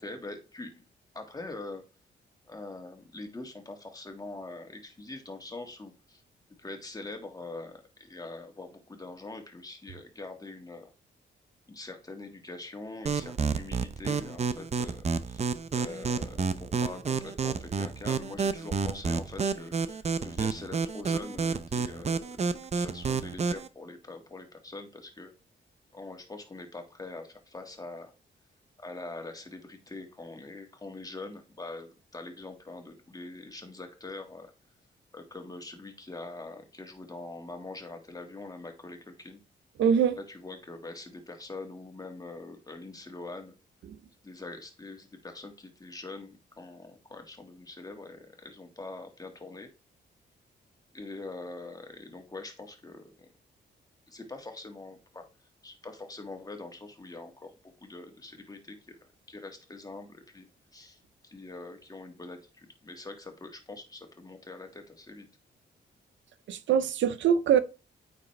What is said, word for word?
Ok, bah, tu... Après, euh, euh, les deux sont pas forcément euh, exclusifs dans le sens où tu peux être célèbre euh, et euh, avoir beaucoup d'argent et puis aussi euh, garder une, une certaine éducation, une certaine humilité. En fait, euh, euh, pour pas complètement péter un câble, moi j'ai toujours pensé en fait que devenir célèbre trop jeune était euh, de toute façon délétère pour les, pour les personnes parce que bon, je pense qu'on n'est pas prêt à faire face à À la, à la célébrité quand on est, quand on est jeune. Bah, tu as l'exemple hein, de tous les jeunes acteurs, euh, euh, comme celui qui a, qui a joué dans Maman, j'ai raté l'avion, là, Macaulay Culkin. Mhm. Là, tu vois que bah, c'est des personnes, ou même euh, Lindsay Lohan, des, a- c'est des, c'est des personnes qui étaient jeunes quand, quand elles sont devenues célèbres et elles n'ont pas bien tourné. Et, euh, et donc, ouais, je pense que c'est pas forcément, enfin, c'est pas forcément vrai dans le sens où il y a encore beaucoup de, de célébrités qui, qui restent très humbles et puis qui, euh, qui ont une bonne attitude. Mais c'est vrai que ça peut, je pense que ça peut monter à la tête assez vite. Je pense surtout que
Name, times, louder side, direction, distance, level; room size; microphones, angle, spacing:
voice 1, 0.0-0.8 1.1-1.8 2.5-6.2 6.6-10.9 11.7-25.3 25.9-28.1 28.8-34.5 35.1-39.4 40.3-43.5 44.2-49.7 50.9-53.3 54.1-55.3 55.6-59.0 59.3-65.3, left 2 dB, 20° left, 2.0 m, -43 dB
sound 1, 13.1-23.7, right 5 dB, 35° right, 0.7 m, -30 dB
voice 2, 39.8-40.2 66.5-67.6, right 8 dB, 80° right, 0.7 m, -23 dB
9.2 x 5.1 x 3.3 m
cardioid pair, 95°, 19 cm